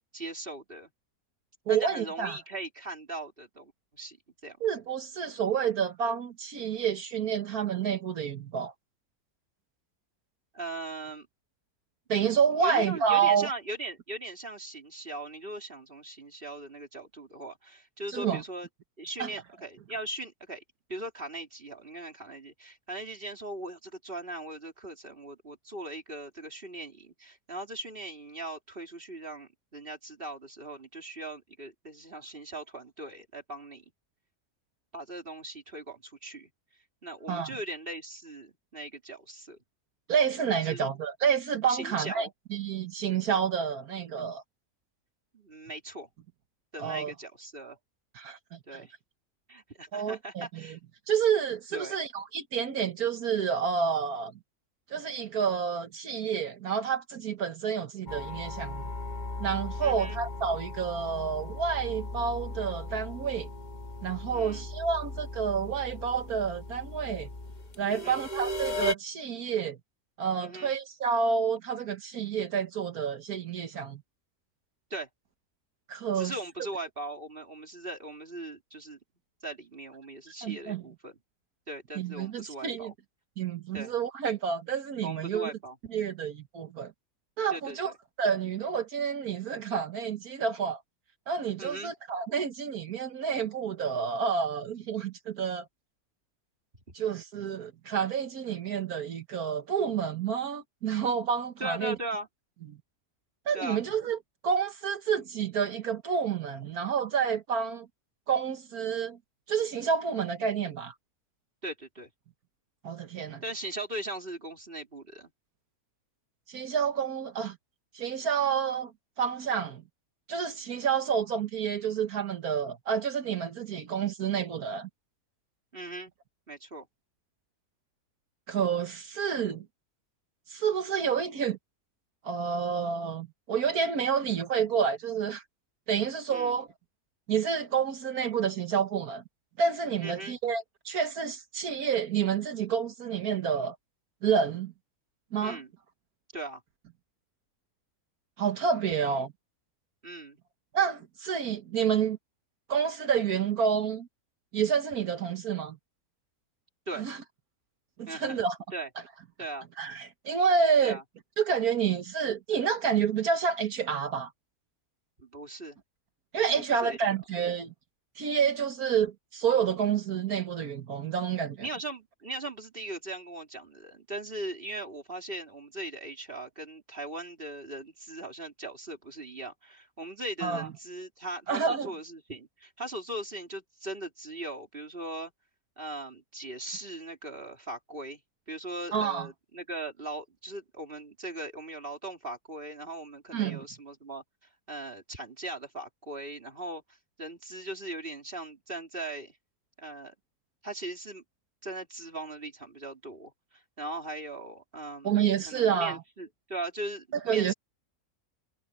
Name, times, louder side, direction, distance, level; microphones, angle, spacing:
voice 1, 0.1-0.9 1.7-4.2 4.4-4.6 10.5-11.3 12.6-18.7 19.0-20.6 20.9-33.8 34.9-36.5 37.0-39.6 40.6-40.8 41.7-42.3 45.3-46.1 46.7-47.8 48.7-48.9 49.5-50.8 51.7-52.0 59.8-60.2 64.3-64.7 67.9-68.2 70.4-70.7 74.9-75.1 76.1-79.0 79.4-81.2 81.7-82.9 83.7-83.9 85.0-85.8 87.5-87.8 91.6-91.9 101.6-102.3 103.5-103.8 111.6-112.1 113.4-115.3 125.7-126.1 126.5-126.9 136.3-136.6 140.0-140.4 145.4-145.7 146.3-146.6 150.0-150.4 156.9-157.1 158.1-158.4 158.7-158.9 159.4-159.7 160.8-161.0 165.2-165.8 166.5-167.0 171.6-185.3 185.8-188.2 188.5-199.4 199.8-200.1 200.6-201.2 201.6-205.2 205.4-207.5, right 2 dB, 35° right, 3.4 m, -39 dB
voice 2, 1.7-2.4 4.6-8.7 12.1-13.5 18.1-18.4 19.2-19.3 37.3-37.5 40.1-44.4 46.8-47.1 48.2-48.6 49.9-50.8 51.1-54.3 54.9-58.8 59.4-63.5 64.0-67.3 67.8-69.8 70.2-74.0 75.9-76.3 80.4-80.8 82.0-82.9 83.4-85.5 85.9-86.9 87.4-87.9 88.2-90.8 91.3-95.7 96.9-102.0 103.5-104.2 104.4-107.9 108.3-109.2 109.5-110.9 112.8-113.4 116.5-117.6 117.9-118.9 119.2-119.8 120.3-124.9 128.5-129.7 130.5-131.6 132.2-135.4 135.9-136.7 137.3-139.2 139.6-143.8 144.2-144.7 145.3-145.6 148.4-149.3 150.7-152.2 152.7-154.1 154.5-155.8 157.0-157.2 158.0-158.6 159.8-161.0 161.4-164.3 166.3-167.7 168.2-171.7 180.4-180.7 181.5-181.9 188.9-189.3 193.3-193.6 205.0-206.0 207.3-207.5, right 7 dB, 75° right, 1.7 m, -29 dB
sound 1, 58.1-68.9, left 2 dB, 30° left, 1.5 m, -37 dB
omnidirectional pair, 1.6 m